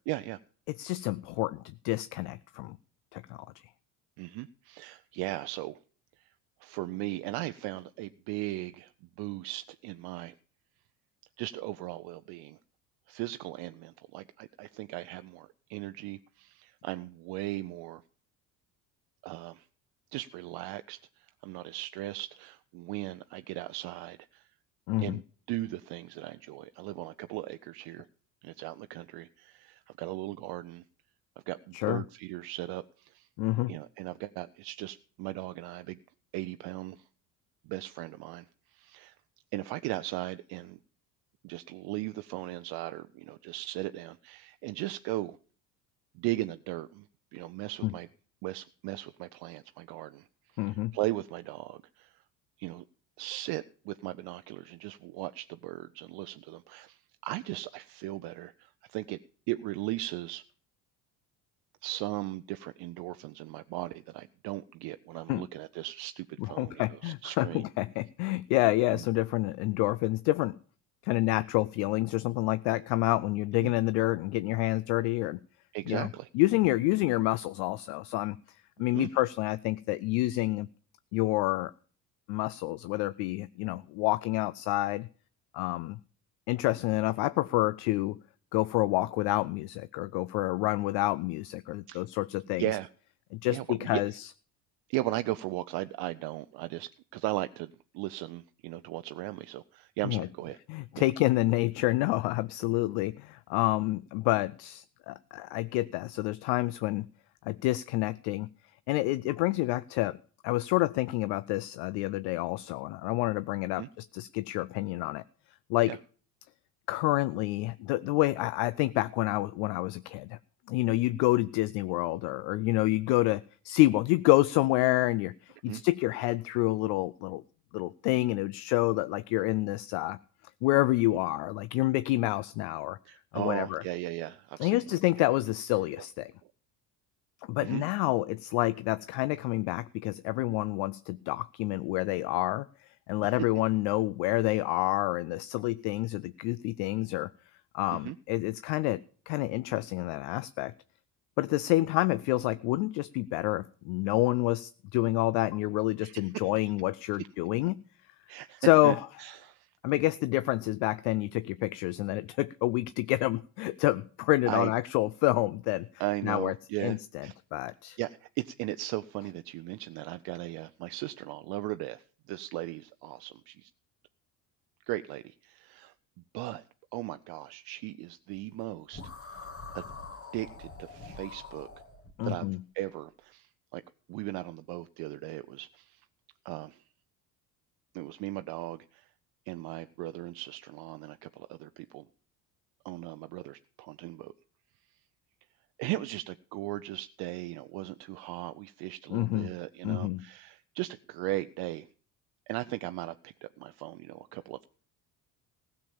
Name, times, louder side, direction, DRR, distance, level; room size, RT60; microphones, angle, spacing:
voice 1, 0.1-0.4 4.2-5.8 6.6-8.9 9.2-10.3 11.4-12.6 13.1-18.0 19.2-19.7 20.1-24.5 25.0-25.2 25.5-28.1 28.4-30.8 31.5-33.3 33.7-36.0 36.3-37.0 37.6-39.1 39.5-40.8 41.4-45.4 46.1-47.1 47.3-48.1 48.4-50.3 50.5-52.2 52.6-52.8 53.2-59.2 59.5-60.4 61.8-67.6 68.9-69.0 73.6-73.7 75.7-76.3 78.9-79.1 91.9-92.0 92.6-92.9 93.5-94.0 94.9-100.6 101.0-101.1 113.8-113.9 115.9-116.0 125.7-125.8 133.0-134.8 137.6-137.8 143.2-143.4 147.9-148.2 156.0-156.7 158.3-159.7 164.5-164.7 166.0-167.4 168.0-173.7 174.9-175.9 176.3-176.6 176.9-179.8 180.3-181.7 182.2-182.5 182.7-183.8 184.1-186.0 186.4-186.8 187.9-189.1 189.5-192.0 192.8-194.3 195.8-201.9 202.5-204.6, right 17 dB, 50° right, 11 dB, 0.6 m, -37 dB
voice 2, 0.7-2.8 3.1-3.4 24.9-25.2 31.7-32.0 33.4-33.7 47.8-47.9 50.6-50.9 65.3-65.4 66.4-70.5 71.0-75.4 75.9-76.1 76.3-78.4 78.8-80.7 81.1-81.7 82.3-85.1 85.5-86.0 86.5-88.2 88.5-92.7 93.3-94.3 100.0-100.3 100.7-107.1 107.4-108.5 108.9-110.2 110.4-115.2 115.7-116.0 116.9-120.4 120.7-127.4 127.7-130.2 130.6-133.0 133.3-133.8 134.6-136.3 137.5-142.7 143.1-147.3 147.7-149.0 149.3-150.7 151.4-157.8 158.6-159.0 159.8-165.9 166.2-166.5 166.8-168.0 182.2-182.6 199.1-199.5 199.8-200.2, left 19 dB, 55° left, 17 dB, 0.5 m, -28 dB
sound 1, 178.9-182.1, left 4 dB, 25° left, 2.1 m, -44 dB
16.0 x 7.0 x 7.0 m, 0.43 s
hypercardioid pair, 60°, 49 cm